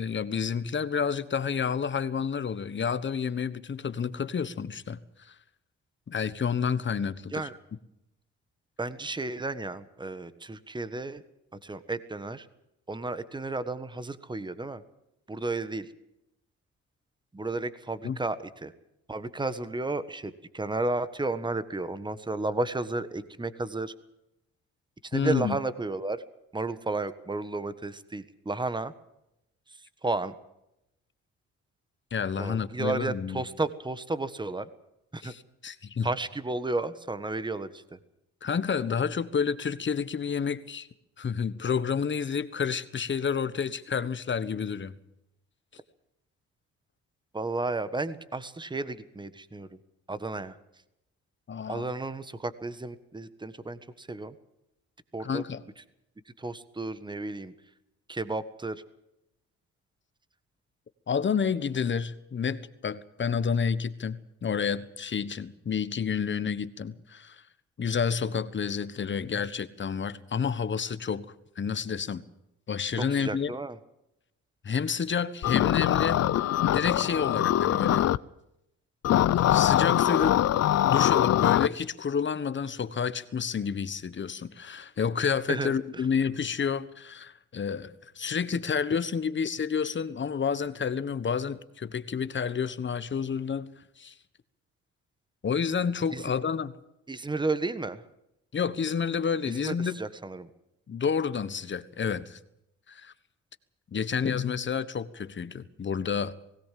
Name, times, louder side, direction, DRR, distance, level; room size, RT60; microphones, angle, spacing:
voice 1, 0.0-5.3 6.1-7.5 18.0-18.2 25.1-25.6 32.1-33.4 35.2-36.1 38.4-40.9 41.2-45.0 51.5-51.9 55.2-55.6 61.1-67.4 67.8-72.2 72.7-73.5 74.6-78.1 79.5-80.4 80.8-93.7 94.0-94.1 95.4-96.7 98.5-100.0 100.9-102.4 102.9-103.1 103.9-106.4, left 6 dB, 40° left, 14 dB, 1.3 m, -30 dB
voice 2, 8.8-11.2 11.6-12.5 12.9-14.8 15.3-15.9 17.3-18.7 19.1-23.9 25.0-26.2 26.5-28.9 29.7-30.3 32.4-34.7 35.1-35.3 36.0-38.0 47.3-49.8 50.1-50.6 51.7-54.3 55.1-55.4 56.4-57.5 58.1-58.8 73.0-73.8 85.5-86.0 96.1-96.3 97.1-98.0 99.4-100.5, right 2 dB, 15° right, 13 dB, 1.4 m, -33 dB
sound 1, 75.4-78.2 79.0-81.7, left 12 dB, 55° left, 0.7 m, -23 dB
19.5 x 17.5 x 7.7 m, 0.84 s
cardioid pair, 90°, 30 cm